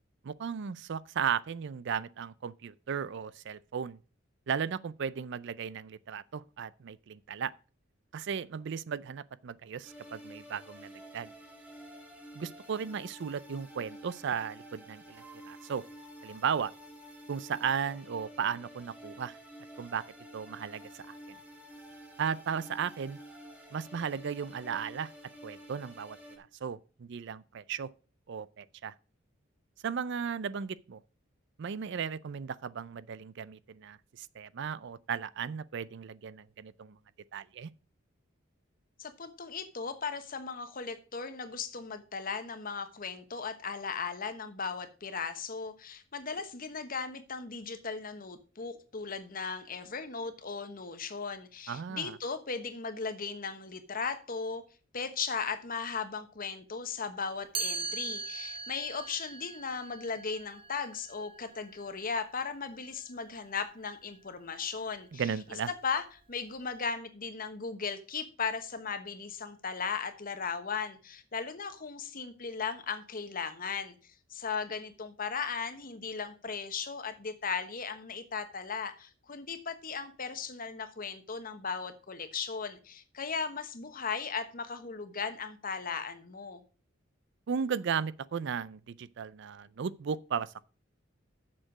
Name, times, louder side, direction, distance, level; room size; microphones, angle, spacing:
voice 1, 0.2-4.0 4.5-7.5 8.1-11.3 12.3-15.8 16.2-16.7 17.3-19.4 19.8-20.0 20.3-21.2 22.2-23.2 23.7-25.1 25.4-27.9 28.3-28.9 29.8-31.0 31.6-37.0 37.3-37.7 51.7-52.2 65.1-65.7 87.5-90.7, right 7 dB, 60° right, 0.4 m, -35 dB
sound 1, 9.8-26.4, equal, 5° right, 1.7 m, -50 dB
voice 2, 39.0-54.6 54.9-65.3 65.7-86.6, left 5 dB, 45° left, 1.2 m, -37 dB
Chime, 57.5-63.4, right 4 dB, 25° right, 0.7 m, -41 dB
7.6 x 6.6 x 6.1 m
head